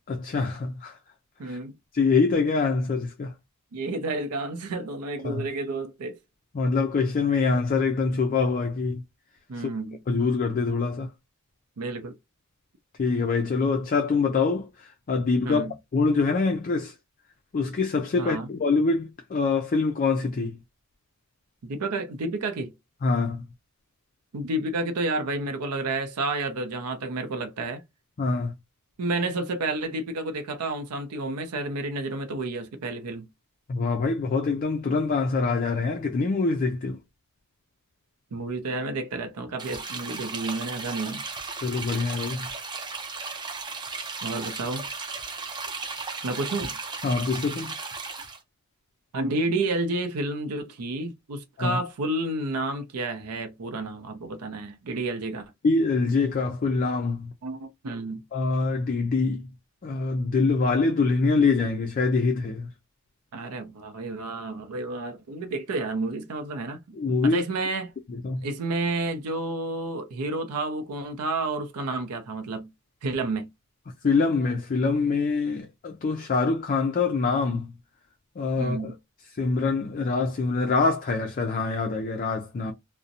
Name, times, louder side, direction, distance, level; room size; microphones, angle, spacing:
voice 1, 0.1-1.0 1.4-1.6 1.9-3.3 5.2-5.5 6.5-9.0 10.1-11.1 13.0-15.7 15.9-16.9 17.5-20.6 23.0-23.4 28.2-28.5 33.7-37.0 41.6-42.5 47.0-47.7 51.6-51.8 55.6-57.3 58.3-59.5 59.8-62.7 67.0-67.4 68.1-68.5 74.0-77.7 78.4-78.9 79.4-82.7, left 4 dB, 40° left, 0.3 m, -25 dB
voice 2, 1.4-1.8 3.7-6.2 9.5-10.0 11.8-12.2 15.4-15.7 18.2-18.5 21.6-22.7 24.3-27.8 29.0-33.3 38.3-41.2 44.2-44.9 46.2-46.8 49.1-55.5 57.4-58.2 63.3-67.9 68.4-72.7 73.0-73.5 78.6-79.0, right 2 dB, 85° right, 0.5 m, -30 dB
sound 1, 39.6-48.4, right 4 dB, 20° right, 0.5 m, -35 dB
2.5 x 2.0 x 2.6 m
head